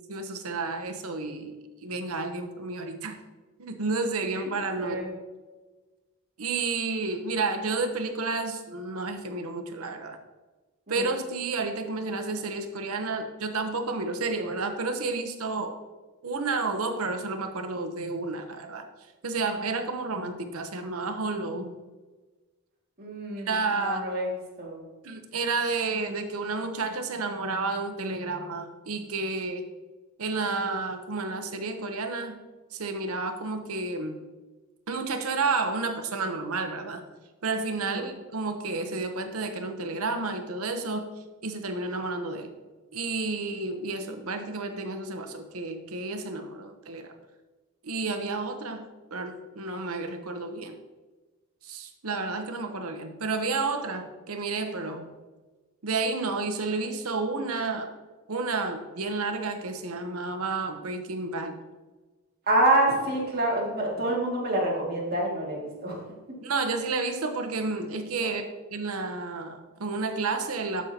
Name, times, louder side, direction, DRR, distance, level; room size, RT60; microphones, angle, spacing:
voice 1, 0.1-1.6 1.8-3.2 3.6-5.0 6.4-10.2 10.9-15.8 16.2-18.9 19.2-21.7 23.5-24.0 25.0-29.7 30.2-32.4 32.7-34.2 34.9-37.0 37.4-42.5 42.9-47.1 47.8-50.8 51.6-55.1 55.8-57.9 58.3-61.6 66.4-70.8, right 3 dB, 80° right, 6 dB, 0.9 m, -31 dB
voice 2, 4.8-5.1 10.9-11.1 23.0-24.8 37.8-38.1 62.5-66.0, right 1 dB, 45° right, -4 dB, 2.3 m, -27 dB
12.0 x 5.4 x 2.9 m, 1.3 s
head